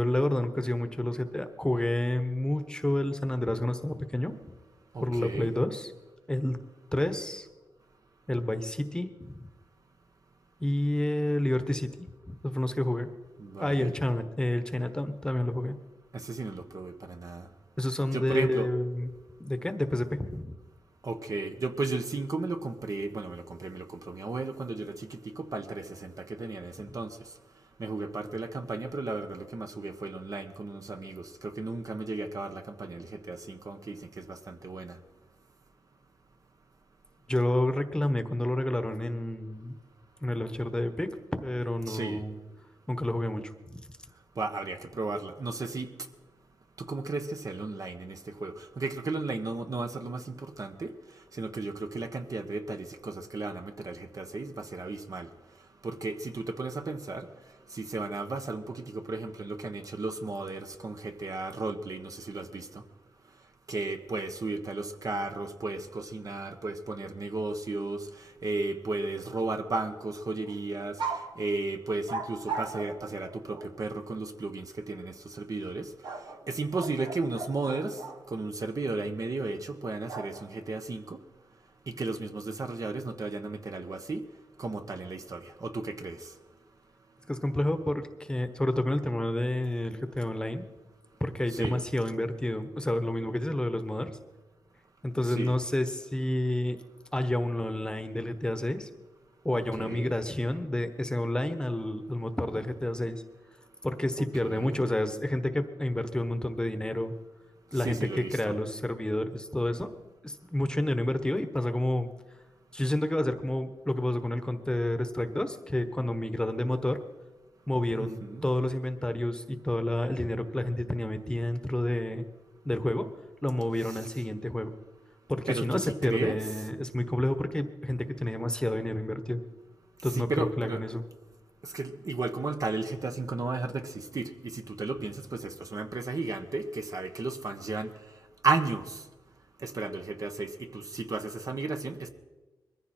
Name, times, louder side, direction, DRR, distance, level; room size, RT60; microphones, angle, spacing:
voice 1, 0.0-4.4 5.0-5.9 6.3-6.6 6.9-7.5 8.3-9.3 10.6-12.0 12.3-13.1 13.6-15.8 17.8-19.1 19.4-20.5 37.3-39.7 40.2-42.4 42.9-43.8 87.3-90.6 91.2-94.1 95.0-96.8 97.1-98.9 99.4-103.2 103.8-107.1 107.7-109.9 110.2-112.1 112.7-117.0 117.7-122.2 122.6-123.0 123.4-124.7 125.3-129.4 130.0-131.0, left 1 dB, 10° left, 9 dB, 1.2 m, -29 dB
voice 2, 4.9-5.5 13.4-13.9 16.1-17.5 18.1-18.7 21.0-27.2 27.8-35.0 41.9-42.2 44.4-45.9 46.8-50.9 51.3-55.3 55.8-57.3 57.7-62.8 63.7-75.9 76.5-78.0 78.3-81.2 81.9-84.2 84.6-86.3 91.5-91.8 95.3-95.5 99.5-100.1 104.2-104.8 107.7-108.6 118.0-118.5 123.8-124.0 125.5-126.4 130.1-130.8 131.6-137.9 138.4-139.0 139.6-142.1, right 3 dB, 45° right, 6 dB, 1.3 m, -34 dB
sound 1, 69.6-70.1 70.4-70.6 71.0-71.3 72.1-73.7 76.0-78.2 80.1-80.7, right 4 dB, 80° right, 2.0 m, -38 dB
21.5 x 15.0 x 4.4 m, 1.2 s
wide cardioid pair, 95°, 8 cm